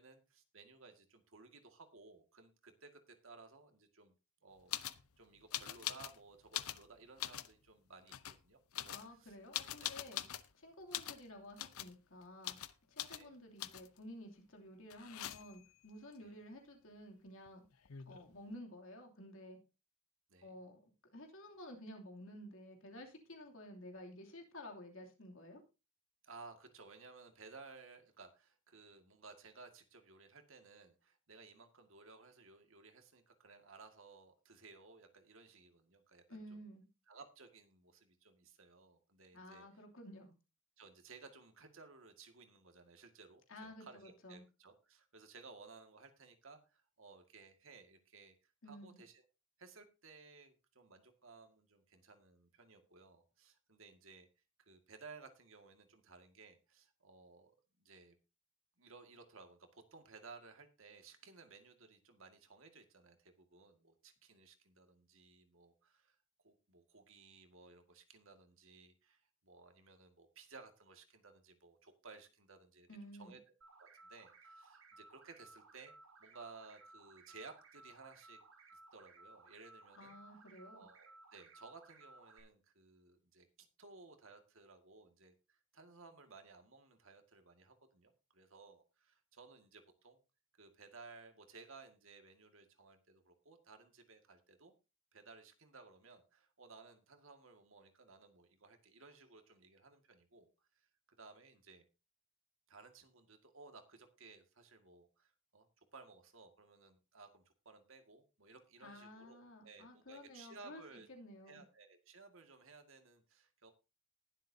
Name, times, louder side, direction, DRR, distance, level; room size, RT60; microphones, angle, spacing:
voice 1, 0.0-4.1 4.4-9.4 9.8-9.9 13.1-13.3 16.2-16.4 20.3-20.5 26.2-36.6 37.1-39.7 40.8-49.2 49.6-54.3 54.6-58.2 58.8-66.2 66.4-72.9 73.1-73.4 73.8-75.9 76.2-78.4 78.7-80.2 80.7-90.2 90.6-94.7 95.1-101.8 102.7-113.7, right 4 dB, 65° right, 6 dB, 2.0 m, -58 dB
sound 1, 4.7-5.0 5.5-6.2 6.5-7.5 8.1-8.4 8.7-10.5 10.9-11.2 11.6-11.9 12.4-12.7 13.0-13.2 13.6-14.0 14.9-15.7 17.5-17.6 17.7-18.3, left 12 dB, 85° left, 0.7 m, -43 dB
voice 2, 8.8-10.2 10.5-12.6 12.9-17.6 18.1-19.6 20.4-20.8 21.1-25.6 36.3-36.9 39.3-40.3 43.5-44.4 48.6-49.0 72.9-73.4 79.9-80.9 108.8-110.8 111.1-111.6, left 1 dB, 70° left, 2 dB, 2.9 m, -52 dB
sound 2, 73.6-82.4, right 3 dB, 85° right, 4.8 m, -60 dB
20.0 x 7.6 x 2.8 m, 0.29 s
head